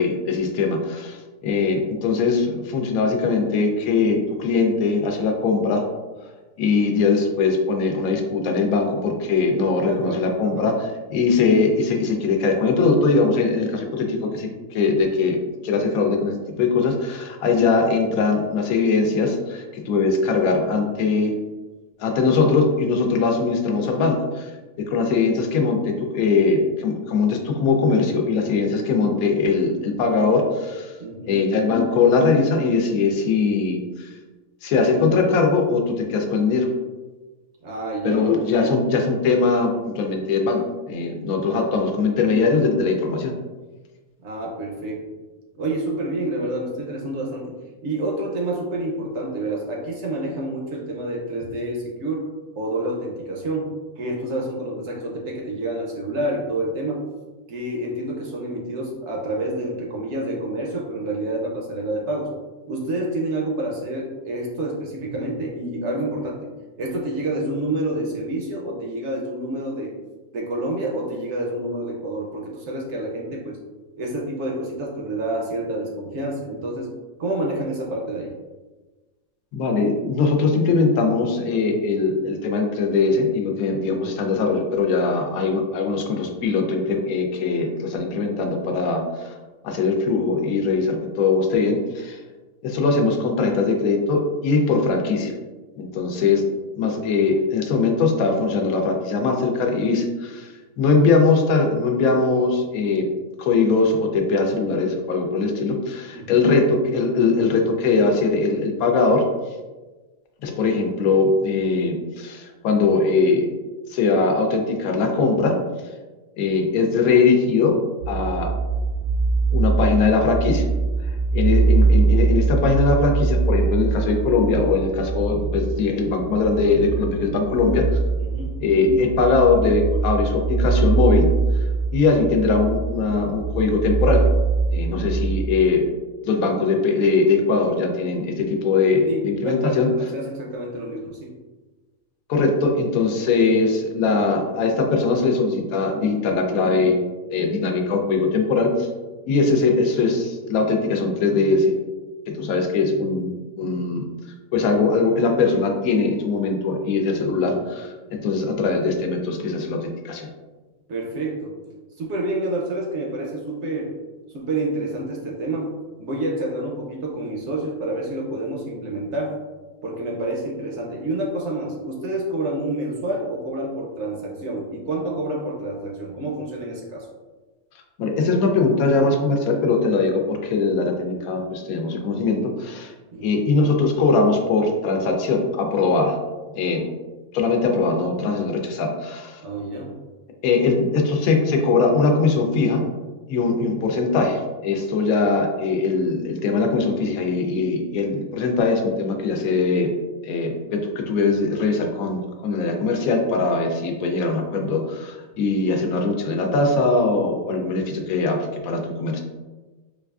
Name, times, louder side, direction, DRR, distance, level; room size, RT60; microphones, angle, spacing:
voice 1, 0.0-5.8 6.6-15.4 15.6-21.3 22.0-31.0 31.3-34.1 34.6-36.7 38.0-40.6 40.9-43.3 79.5-89.3 89.6-92.2 92.6-95.3 95.8-96.4 96.8-103.1 103.4-109.2 110.4-113.5 113.9-115.6 116.4-117.8 118.1-118.5 119.5-120.6 121.3-128.0 128.6-131.3 131.9-134.2 134.7-135.9 136.2-139.9 142.3-147.0 147.3-148.9 149.3-151.7 152.3-153.3 153.6-154.0 154.5-160.3 178.0-182.9 183.2-186.2 186.5-186.9 187.3-189.4 190.4-192.8 193.3-199.9 200.2-209.2, left 4 dB, 80° left, 3 dB, 1.0 m, -21 dB
voice 2, 9.9-10.7 31.0-31.4 37.6-38.2 38.6-38.7 44.2-45.1 45.6-57.1 57.5-62.3 62.7-66.5 66.8-69.9 70.3-73.6 74.0-76.9 77.2-78.3 106.1-106.5 128.2-128.6 139.1-141.3 157.5-157.6 160.9-161.5 162.0-163.9 164.3-169.4 169.8-177.1 183.1-183.4 189.4-190.0, right 1 dB, 65° right, 0 dB, 0.8 m, -28 dB
sound 1, 118.0-135.5, right 4 dB, 90° right, 1.1 m, -22 dB
4.5 x 2.4 x 2.3 m, 1.2 s
omnidirectional pair, 1.5 m